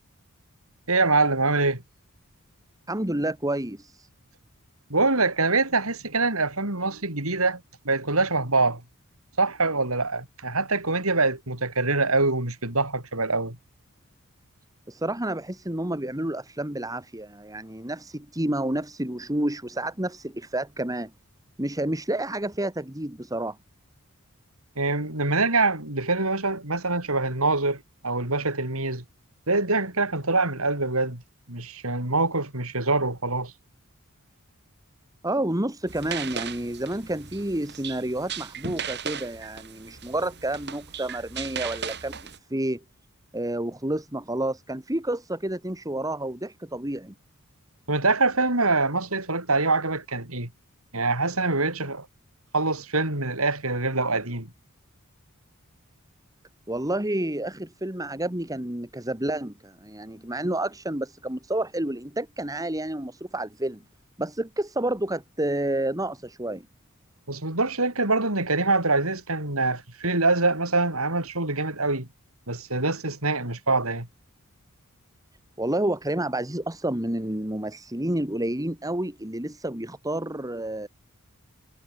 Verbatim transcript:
ايه يا معلم عامل ايه؟ الحمد لله كويس. بقول لك انا بقيت احس كده ان الافلام المصري الجديده بقت كلها شبه بعض. صح ولا لا؟ يعني حتى الكوميديا بقت متكرره قوي ومش بتضحك شبه الاول. الصراحة أنا بحس إن هما بيعملوا الأفلام بالعافية، يعني نفس التيمة ونفس الوشوش وساعات نفس الإفيهات كمان. مش مش لاقي حاجة فيها تجديد بصراحة. يعني لما نرجع لفيلم مثلا مثلا شبه الناظر او الباشا تلميذ، ده الضحك كده كان طالع من القلب بجد، مش الموقف مش هزار وخلاص. اه، والنص كمان، يعني زمان كان في سيناريوهات محبوكة كده، يعني مش مجرد كلام نكتة مرمية ولا كام إفيه. آه وخلصنا خلاص، كان في قصة كده تمشي وراها وضحك طبيعي. طب انت اخر فيلم مصري اتفرجت عليه وعجبك كان ايه؟ يعني حاسس انا ما بقتش اخلص فيلم من الاخر غير لو قديم. والله آخر فيلم عجبني كان كازابلانكا، يعني مع إنه أكشن بس كان متصور حلو، الإنتاج كان عالي يعني ومصروف على الفيلم. بس القصة برضو كانت آه، ناقصة شوية. بس ما تقدرش تنكر برضه ان كريم عبد العزيز كان في الفيل الازرق مثلا عمل شغل جامد قوي. بس ده استثناء مش قاعده يعني. والله هو كريم عبد العزيز أصلا من الممثلين القليلين قوي اللي لسه بيختار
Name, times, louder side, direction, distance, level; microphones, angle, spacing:
voice 1, 0.9-1.8 4.9-8.8 9.4-13.6 24.8-29.0 29.5-31.2 31.5-33.5 47.9-50.5 50.9-52.1 52.5-54.5 67.3-72.1 72.5-74.1, right 3 dB, 70° right, 6.9 m, -24 dB
voice 2, 2.9-4.1 14.9-21.1 21.6-23.6 35.2-42.8 43.3-47.1 56.7-63.8 64.2-66.7 75.6-80.9, right 1 dB, 15° right, 2.5 m, -29 dB
sound 1, 35.9-42.4, right 7 dB, 50° right, 6.4 m, -37 dB
head